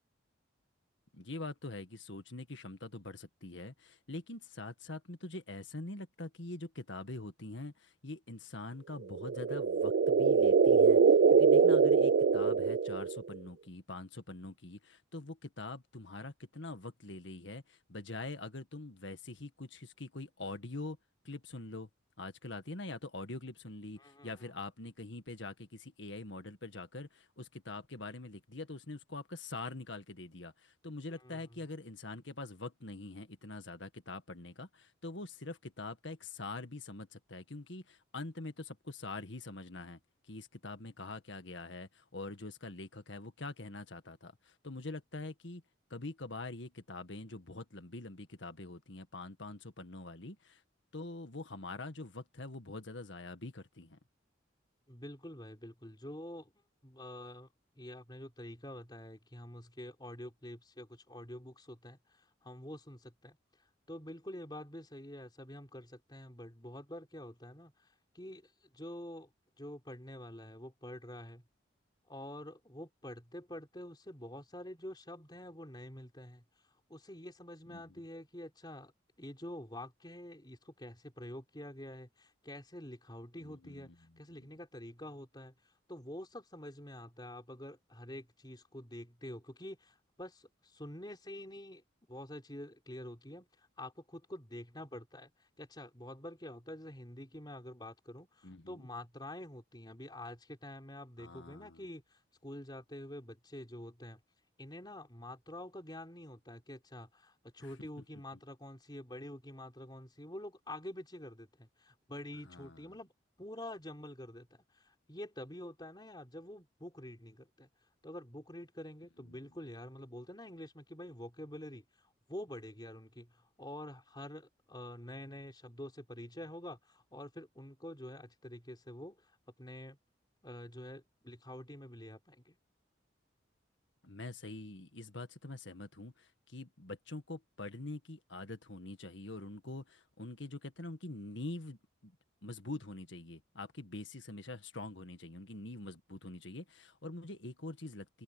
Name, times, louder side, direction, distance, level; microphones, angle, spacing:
voice 1, 1.1-21.0 21.3-21.9 22.2-40.0 40.3-45.6 45.9-50.6 50.9-54.0 77.7-78.0 83.4-83.9 84.3-84.5 98.4-98.9 101.2-101.8 107.6-107.7 112.5-112.9 119.2-119.4 134.0-142.1 142.4-148.2, left 2 dB, 70° left, 1.7 m, -44 dB
sound 1, 9.1-13.4, right 5 dB, 60° right, 0.4 m, -24 dB
voice 2, 24.0-24.3 31.2-31.6 54.9-57.5 57.8-63.4 63.9-67.9 68.1-69.3 69.6-71.4 72.1-76.4 76.9-78.9 79.2-85.5 85.9-91.8 92.1-95.3 95.6-104.2 104.6-113.1 113.4-114.5 114.7-117.7 118.0-121.8 122.3-129.3 129.6-130.0 130.4-132.6, left 1 dB, 20° left, 4.3 m, -47 dB
head